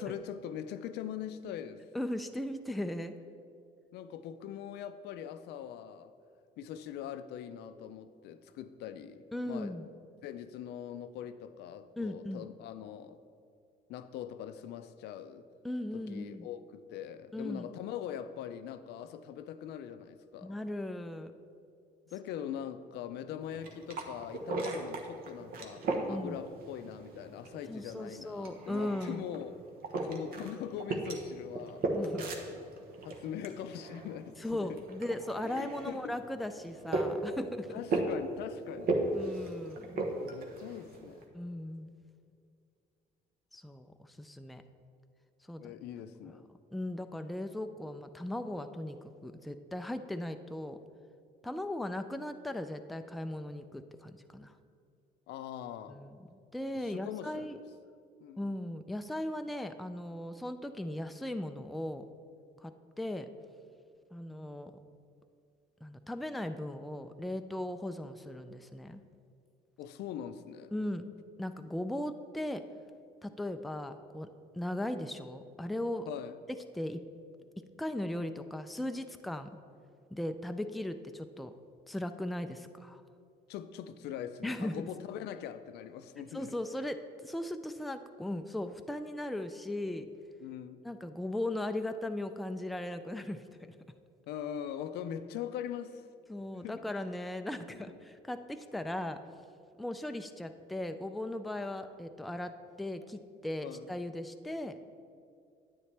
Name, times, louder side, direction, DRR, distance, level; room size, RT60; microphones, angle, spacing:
voice 1, 0.0-1.8 3.9-6.1 6.6-9.8 10.2-13.2 13.9-15.4 15.9-20.6 22.1-29.6 30.0-31.9 32.5-32.7 33.0-34.3 34.7-34.8 35.4-36.1 37.7-39.0 40.2-41.2 45.6-46.4 55.3-56.0 56.7-57.5 58.2-58.4 69.8-70.7 76.1-76.4 83.5-86.5 90.4-90.8 94.3-96.0 96.6-96.8 97.7-97.9 103.6-103.9, left 9 dB, 80° left, 11 dB, 0.5 m, -42 dB
voice 2, 1.9-3.1 9.3-9.9 12.0-12.5 15.6-16.5 17.3-17.7 20.4-21.3 26.1-26.4 27.7-29.2 31.9-32.3 34.4-37.8 39.1-40.0 41.3-41.9 43.5-44.6 45.5-45.7 46.7-50.8 51.4-54.5 55.9-56.2 56.5-57.6 58.4-62.0 62.6-62.7 63.0-63.3 64.1-64.7 65.8-69.0 70.7-71.1 71.4-72.6 73.2-74.3 74.5-76.1 76.7-77.0 77.8-79.5 80.1-81.6 81.9-83.0 84.4-84.9 86.3-90.1 90.8-93.7 96.3-99.2 99.8-102.5 102.8-104.8, left 1 dB, ahead, 7 dB, 0.3 m, -38 dB
sound 1, 23.4-41.2, right 2 dB, 60° right, 1.1 m, -37 dB
9.6 x 8.8 x 3.3 m, 2.4 s
cardioid pair, 110°, 17 cm